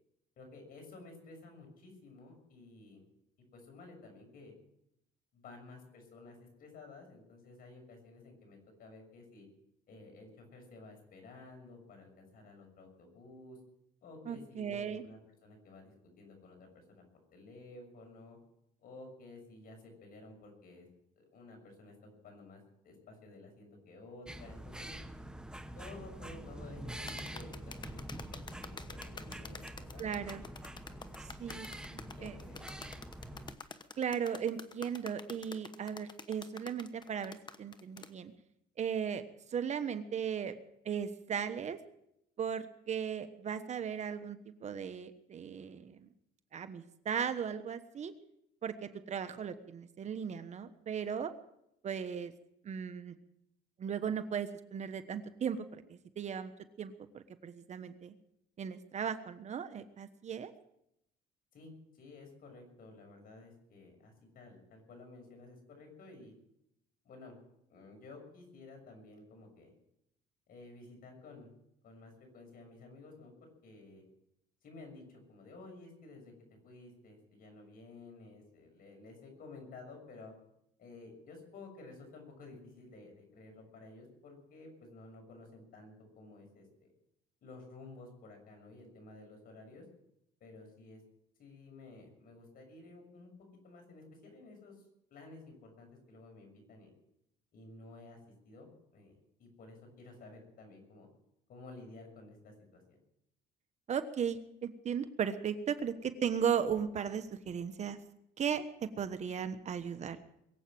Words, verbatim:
Creo que eso me estresa muchísimo y y pues súmale también que van más personas estresadas, entonces hay ocasiones en que me toca ver que si, eh, el chofer se va esperando para alcanzar al otro autobús, o que si hay Okey. una persona que va discutiendo con otra persona por teléfono, o que si ya se pelearon porque, eh, una persona está ocupando más espacio del asiento que otra. Entonces, todo, todo, todo ese tipo de situaciones como que hacen que que que me sienta estresado. Claro, sí, eh Claro, entiendo. Y a ver, eh, solamente para ver si te entendí bien, eh, ¿solamente, eh, sales porque vas a ver algún tipo de de amistad o algo así? Porque tu trabajo lo tienes en línea, ¿no? Pero, pues, mm, luego no puedes disponer de tanto tiempo, porque sí te lleva mucho tiempo, porque precisamente tienes trabajo, ¿no? Eh, ¿así es? Sí, sí, es correcto. La verdad es que así tal tal cual lo mencionas es correcto y, bueno, mm, yo quisiera también como que, eh, visitar con con más frecuencia a mis amigos, ¿no? Porque sí me han dicho como de: "Oye, es que desde que te fuiste, este, ya no vienes", eh, le les he comentado, pero, eh, yo supongo que resulta un poco difícil de de creerlo para ellos porque, pues, no no conocen tanto cómo es, este, los rumbos por acá, ¿no? Y el tema de los horarios, pero sí es sí me me gustaría ir un un poquito más, en especial en esos planes importantes que luego me invitan y y no he asistido, eh, y por eso quiero saber también cómo cómo lidiar con esta situación. Okey, entiendo perfecto. Creo que tengo un par de sugerencias que te podrían ayudar.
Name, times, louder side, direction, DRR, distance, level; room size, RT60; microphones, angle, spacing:
voice 1, 0.4-3.0 3.5-4.5 5.3-9.5 9.9-13.6 14.0-17.0 17.3-18.4 18.8-20.9 21.2-21.9 22.2-24.9 25.7-30.4 30.9-31.0 31.7-32.9 33.3-33.4 61.5-66.3 67.0-67.4 67.7-69.7 70.5-71.5 71.8-74.0 74.6-76.3 76.6-80.3 80.8-86.9 87.4-89.8 90.4-91.0 91.4-93.3 93.6-96.9 97.5-98.2 98.4-101.1 101.5-103.0, left 2 dB, 60° left, 3 dB, 6.5 m, -53 dB
voice 2, 14.3-15.0 30.0-30.4 31.4-31.7 32.2-32.4 34.0-38.3 38.8-39.2 39.5-40.5 40.8-41.8 42.4-46.1 46.5-48.1 48.6-51.3 51.8-52.3 52.6-53.1 53.8-56.5 56.8-58.1 58.6-60.5 103.9-108.0 108.4-110.2, right 7 dB, 45° right, 9 dB, 1.2 m, -36 dB
sound 1, 24.3-33.5, right 1 dB, 5° right, 1.1 m, -46 dB
Cartoon Running Footsteps, 27.1-38.1, left 4 dB, 25° left, 1.1 m, -48 dB
22.5 x 8.3 x 7.7 m, 0.79 s
cardioid pair, 110°, 17 cm